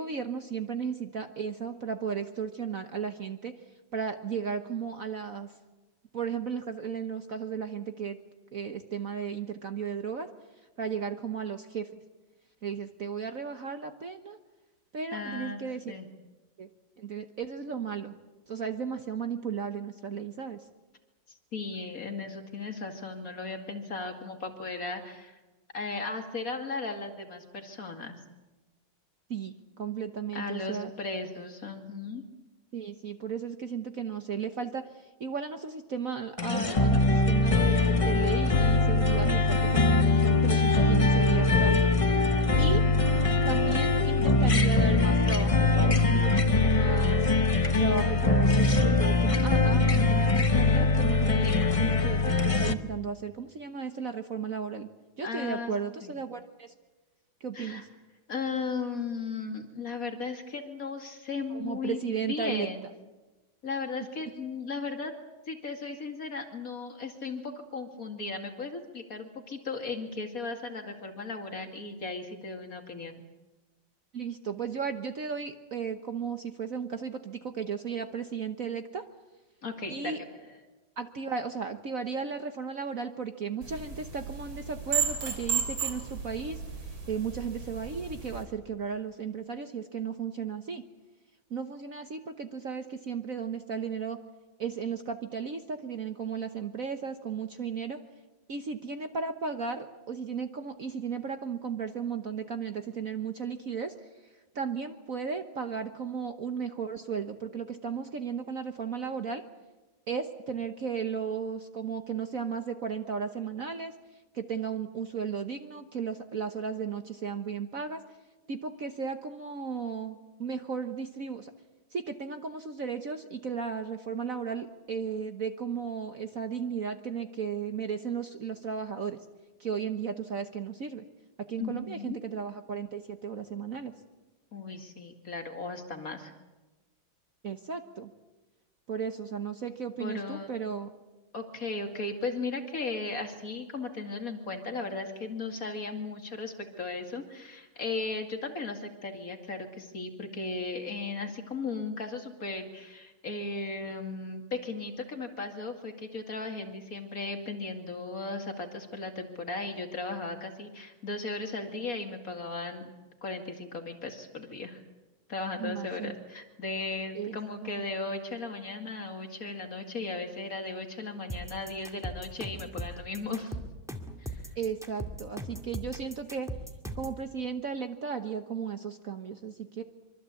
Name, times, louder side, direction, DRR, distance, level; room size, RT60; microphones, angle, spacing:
voice 1, 0.0-3.5 3.9-5.5 6.1-8.2 8.5-10.3 10.8-11.9 12.6-14.4 14.9-15.9 16.6-16.7 17.0-18.2 18.5-20.6 29.3-30.9 32.7-41.9 42.6-42.8 43.5-47.3 47.7-54.9 55.2-56.7 57.4-57.9 61.5-62.7 74.1-79.0 79.9-80.2 81.0-86.6 87.1-90.8 91.5-94.2 94.6-98.0 98.5-103.9 104.5-109.4 110.1-113.9 114.3-118.0 118.5-121.5 121.9-129.2 129.6-131.0 131.5-133.9 137.4-138.1 138.9-140.9 165.6-166.1 167.1-167.4 167.6-167.7 174.6-176.5 176.9-179.8, right 6 dB, 50° right, 8 dB, 1.3 m, -35 dB
voice 2, 15.1-15.6 15.9-16.1 21.5-25.4 25.7-28.2 30.3-32.2 51.3-51.7 55.2-55.7 56.0-56.2 57.5-57.8 58.3-62.8 63.6-65.1 65.5-73.2 79.6-80.2 131.6-132.2 134.5-136.3 140.0-140.6 141.3-162.9 163.2-164.8 165.3-173.5 174.2-174.4, left 3 dB, 45° left, 4 dB, 2.6 m, -36 dB
sound 1, 36.4-52.7, left 3 dB, 30° left, 0.6 m, -23 dB
sound 2, 83.6-88.4, right 6 dB, 75° right, 4.9 m, -34 dB
sound 3, 171.3-177.2, right 1 dB, ahead, 1.9 m, -38 dB
25.0 x 24.5 x 8.3 m, 1.2 s
omnidirectional pair, 2.2 m